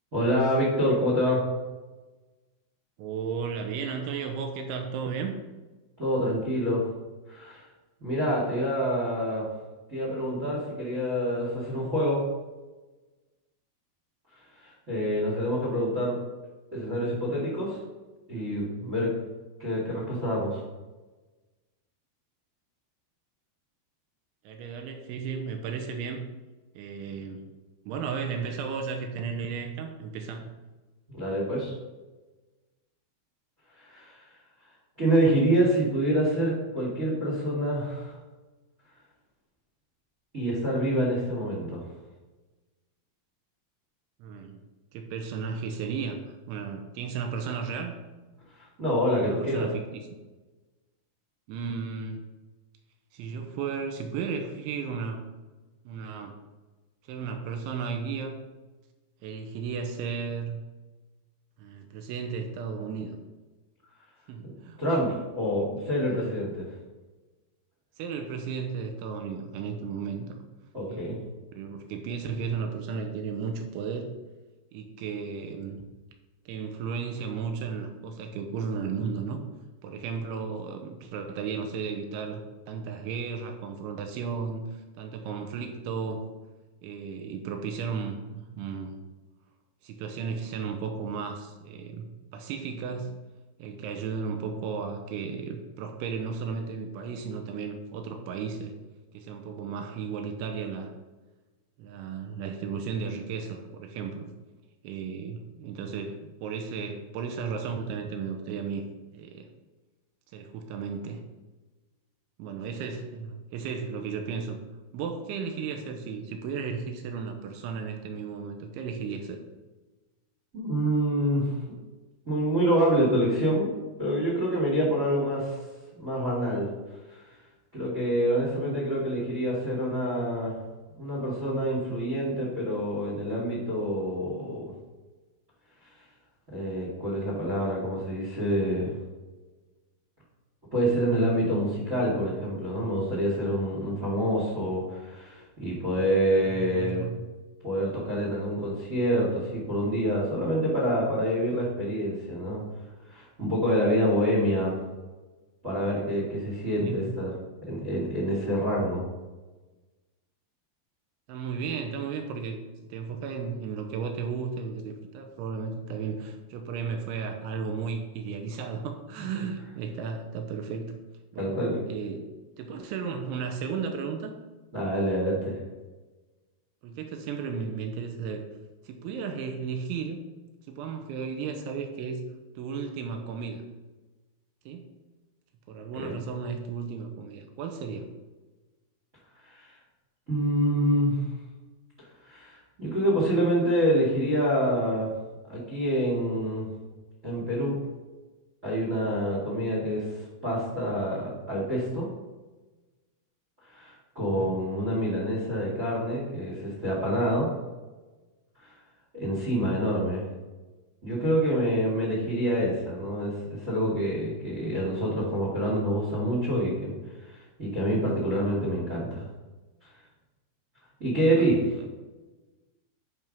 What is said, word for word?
Hola Víctor, ¿cómo te va? Hola, bien, Antonio, ¿vos qué tal? ¿Todo bien? Todo tranquilo. Mirá, te iba, te iba a preguntar si querías hacer un juego. Eh, nos tenemos que preguntar escenarios hipotéticos y ver qué, qué respuesta damos. Dale, dale, sí, sí, me parece bien. Eh, bueno, a ver, empezá vos ya que tenés la idea esta, empezá. Dale, pues. ¿Quién elegirías si pudiera ser cualquier persona y estar viva en este momento? Mm, ¿Qué personaje sería? Bueno, ¿tiene que ser una persona real No, la o que una tú persona quieras. ficticia? Mm, si yo fuera, si pudiera elegir una, una, ser una persona hoy día, elegiría ser eh, el presidente de Estados Unidos. Trump o ser el Porque presidente. ser el presidente de Estados Unidos en este momento. Ok. Eh, pero porque pienso que es una persona que tiene mucho poder y que, mm, que influencia mucho en las cosas que ocurren en el mundo, ¿no? Por ejemplo, trataría, no sé, de evitar tantas guerras, confrontación, tanto conflicto, eh, y propiciar un- un- situaciones que sean un poco más eh, pacíficas, eh, que ayuden un poco a que prospere no solamente mi país, sino también otros países, que sea un poco más igualitaria la, la, la distribución de riquezas, por ejemplo. Eh, entonces, por ese, por esa razón justamente me gustaría a mí eh, ser justamente, bueno, ese es, ese es lo que yo pienso. ¿Vos qué elegirías ser si, si pudieras elegir ser una persona en este mismo momento? ¿Qué elegirías ser? Mm, muy, muy loable tu elección, pero yo creo que me iría por algo más, más banal. Creo que, honestamente, creo que elegiría ser una, una persona influyente, pero en el ámbito, eh, ¿cuál es la palabra? ¿Cómo se dice? Puede ser en el ámbito musical, por ejemplo, ¿no? Me gustaría ser un, un famoso y poder, poder tocar en algún concierto, así, por un día, solamente para, para vivir la experiencia, ¿no? Un poco de la vida bohemia, para ver qué, qué se siente Sí. estar en, en, en ese rango. Está muy bien, está muy bien porque si te enfocas en, en lo que a vos te gusta y lo que te disfrutas, probablemente está bien. Yo por ahí me fue a algo muy idealizado. Está, está perfecto. Tal Bueno, cual. eh, ¿te puedo hacer un- una segunda pregunta? Dale, adelante. Porque esto siempre me, me interesa saber. Si pudieras elegir, supongamos que hoy día sabes que es tu última comida, ¿sí? Que por alguna Ok. razón es tu última comida. ¿Cuál sería? Mm, yo creo que posiblemente elegiría aquí en, en Perú. Hay una comida que es pasta al pesto con una milanesa de carne que es este apanado, encima enorme. Yo creo que me, me elegiría esa, ¿no? Es, es algo que, que a nosotros como peruanos nos gusta mucho y que, y que a mí particularmente me encanta. ¿Y qué de ti?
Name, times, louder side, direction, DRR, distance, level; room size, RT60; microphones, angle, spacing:
voice 1, 0.1-1.4 6.0-6.8 7.3-7.6 8.0-9.5 9.9-12.3 14.6-16.2 16.7-17.8 18.3-19.1 19.6-20.6 31.1-31.7 33.8-34.2 35.0-38.1 40.3-41.8 48.6-49.7 64.4-64.5 64.8-66.7 70.7-71.2 120.5-121.7 122.2-123.7 124.0-125.6 126.0-126.7 127.1-127.2 127.7-130.5 131.0-134.7 136.5-138.9 140.7-147.1 147.6-152.6 153.1-154.7 155.6-157.3 157.6-159.0 171.4-171.8 174.7-175.6 185.9-186.1 189.4-189.7 190.3-191.2 192.2-195.1 195.5-196.7 197.2-197.8 198.6-200.1 200.4-202.1 203.7-207.5 208.6-208.7 209.1-210.2 211.0-216.9 217.3-219.3 221.0-221.6, equal, 55° right, -3 dB, 0.8 m, -27 dB
voice 2, 3.0-5.4 24.4-26.3 26.8-27.5 27.9-30.5 44.2-44.6 44.9-47.9 49.2-50.1 51.5-52.3 53.1-55.3 55.9-56.4 57.1-58.4 59.2-60.6 61.6-63.2 64.3-64.8 65.4-65.6 65.8-66.2 68.0-70.4 70.9-71.1 71.5-74.1 74.7-75.8 76.5-79.4 79.8-86.3 86.8-89.0 89.8-93.2 93.6-98.7 99.1-100.9 101.8-104.3 104.8-108.8 109.1-109.5 110.3-111.3 112.4-114.6 114.9-119.4 146.4-147.2 156.8-157.1 161.3-162.6 162.9-170.9 171.3-172.3 172.6-174.4 176.8-178.4 178.8-180.2 180.7-182.3 182.6-183.6 184.7-184.9 185.7-188.0 204.3-204.6 221.3-221.5, right 6 dB, 80° right, 5 dB, 2.9 m, -34 dB
11.0 x 3.6 x 5.3 m, 1.2 s
omnidirectional pair, 5.8 m